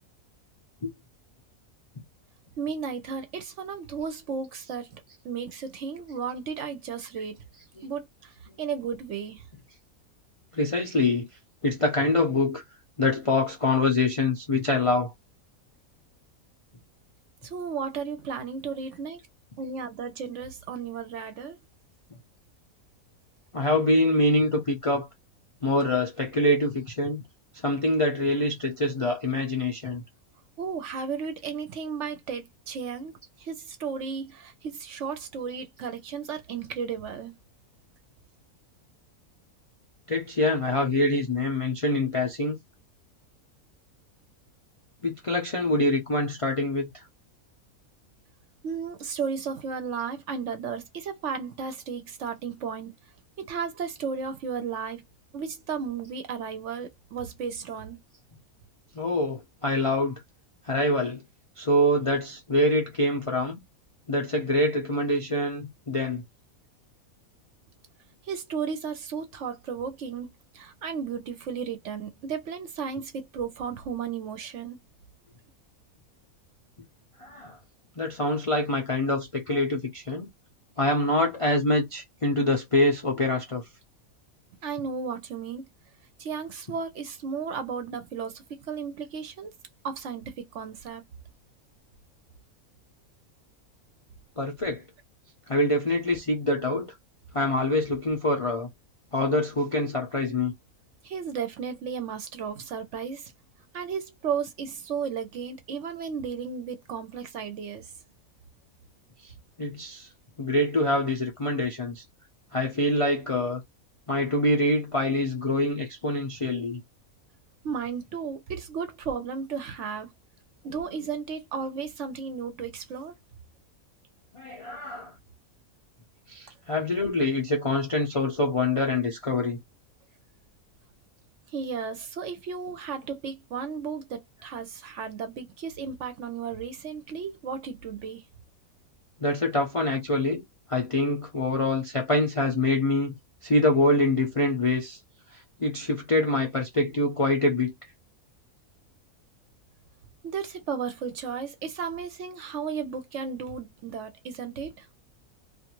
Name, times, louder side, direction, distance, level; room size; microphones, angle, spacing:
voice 1, 2.6-7.4 7.8-9.5 17.4-19.2 19.6-21.6 30.6-37.4 48.6-52.9 53.4-55.0 55.3-58.0 68.2-74.8 84.6-85.7 86.2-89.5 89.8-91.0 101.0-103.3 103.7-107.9 117.6-120.1 120.6-123.1 131.5-138.2 150.2-154.9, right 6 dB, 65° right, 0.8 m, -34 dB
voice 2, 10.5-11.3 11.6-12.6 13.0-15.1 23.5-25.1 25.6-27.2 27.6-30.0 40.1-42.6 45.0-47.0 58.9-60.2 60.7-61.2 61.6-63.6 64.1-66.2 77.2-77.6 78.0-80.3 80.8-83.6 86.7-86.8 94.4-94.8 95.5-96.9 97.3-98.7 99.1-100.5 109.6-110.1 110.4-112.0 112.5-113.6 114.1-116.8 120.7-121.0 124.3-125.1 126.3-129.6 139.2-140.4 140.7-143.1 143.4-145.0 145.6-147.7, left 2 dB, 50° left, 0.3 m, -25 dB
2.4 x 2.4 x 2.9 m
omnidirectional pair, 1.5 m